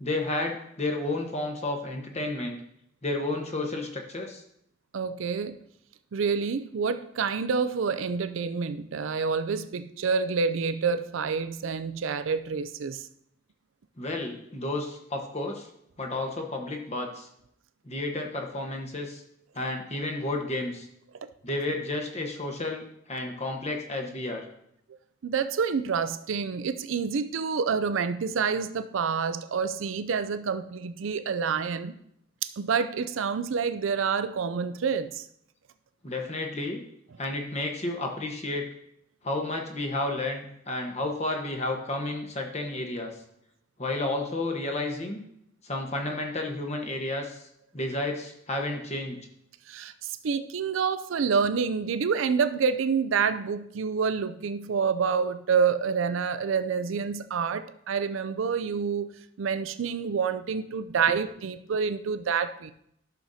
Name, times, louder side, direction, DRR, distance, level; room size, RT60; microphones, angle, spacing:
voice 1, 0.0-2.6 3.0-4.4 14.0-15.7 16.0-17.3 17.8-19.2 19.5-20.9 21.4-24.4 36.0-36.8 37.2-38.6 39.2-43.2 43.8-45.2 45.6-47.4 47.7-49.2, left 2 dB, 35° left, 2 dB, 1.2 m, -31 dB
voice 2, 4.9-5.6 6.1-13.0 25.2-32.0 32.6-35.2 49.7-49.9 50.2-59.1 59.4-62.7, right 5 dB, 75° right, 11 dB, 0.4 m, -28 dB
11.0 x 6.4 x 2.7 m, 0.73 s
head